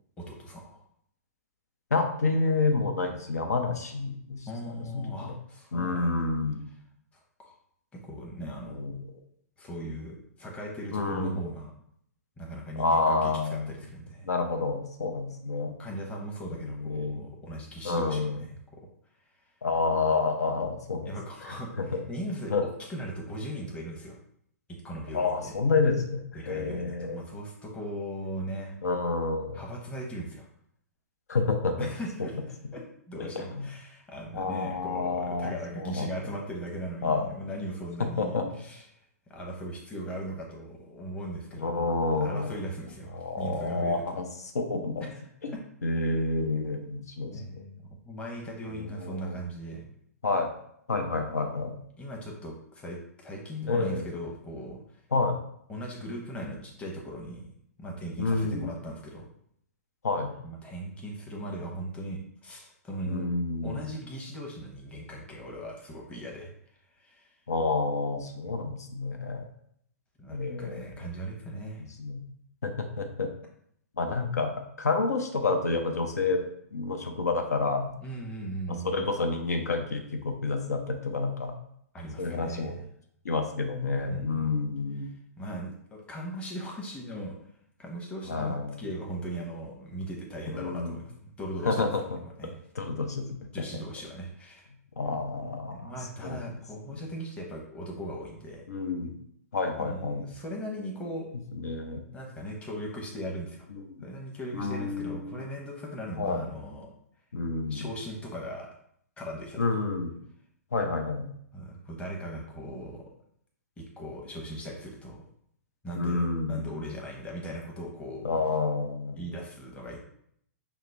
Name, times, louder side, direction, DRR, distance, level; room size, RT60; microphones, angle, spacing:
voice 1, 0.2-0.8 4.5-6.2 7.4-7.5 7.9-8.8 9.6-11.7 12.4-14.3 15.8-18.9 21.0-22.5 22.9-24.2 24.8-25.6 26.3-28.7 29.5-30.5 31.8-32.4 32.7-32.8 33.1-38.8 39.3-41.9 42.2-44.2 47.3-49.9 51.1-51.2 52.0-54.8 55.7-57.5 57.8-59.3 60.4-63.3 63.6-66.5 66.9-67.3 70.2-71.9 78.0-79.1 81.9-82.8 84.1-84.5 85.4-87.4 87.8-91.9 92.4-92.6 93.5-94.7 95.7-98.7 99.8-101.3 102.1-103.7 104.0-106.9 107.7-108.7 109.2-109.6 111.5-113.0 114.0-115.2 115.8-118.3 119.2-120.0, right 1 dB, 15° left, -1 dB, 0.8 m, -38 dB
voice 2, 1.9-4.4 4.6-5.3 5.7-6.6 8.7-9.0 10.9-11.4 12.8-13.7 14.2-15.7 16.6-17.2 17.8-18.4 19.6-21.1 21.4-22.0 22.5-22.6 25.1-27.2 28.8-29.6 31.3-31.9 33.2-33.7 34.3-36.1 37.0-37.3 38.2-38.5 41.6-42.5 43.1-45.1 45.4-45.5 45.8-47.6 48.7-49.4 50.2-50.5 50.9-51.7 53.7-54.1 55.1-55.4 58.2-58.7 60.0-60.4 63.1-63.8 67.5-69.5 70.3-71.1 72.0-72.2 72.6-73.3 74.0-76.4 76.7-77.9 78.7-81.5 82.2-82.8 83.2-85.1 88.3-88.8 90.5-91.0 91.6-92.2 92.7-93.3 95.0-95.9 96.2-96.4 98.7-99.1 99.5-100.2 101.5-102.0 103.8-104.0 104.5-105.4 106.2-106.4 107.3-107.9 109.6-110.1 110.7-111.3 115.9-116.6 118.2-119.2, left 3 dB, 85° left, 4 dB, 0.6 m, -29 dB
5.7 x 2.0 x 3.2 m, 0.68 s
hypercardioid pair, 125°, 9 cm